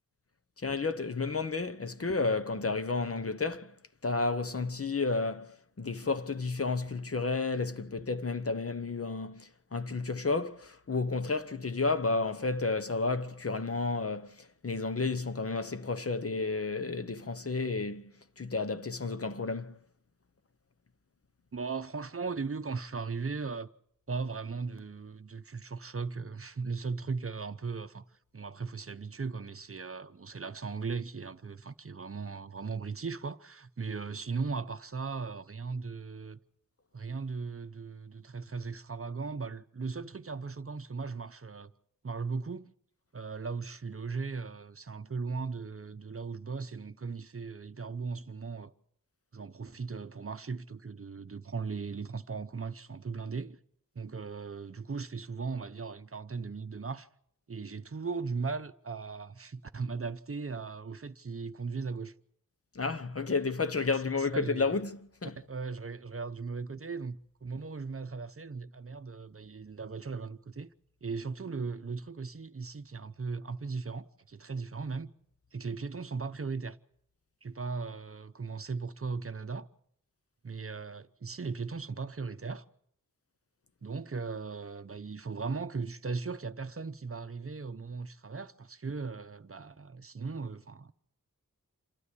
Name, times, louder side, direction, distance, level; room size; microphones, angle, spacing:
voice 1, 0.6-3.7 4.0-18.0 18.4-19.8 62.7-65.3, left 3 dB, 45° left, 0.9 m, -32 dB
voice 2, 21.5-23.7 24.1-28.1 28.3-36.4 36.9-41.7 42.0-42.7 43.1-48.7 49.3-53.6 53.9-57.1 57.5-62.1 63.9-64.8 65.4-70.7 71.0-75.1 75.5-76.8 77.4-79.7 80.4-82.7 83.8-90.9, right 4 dB, 40° right, 0.7 m, -38 dB
27.5 x 12.5 x 8.4 m
wide cardioid pair, 80°, 33 cm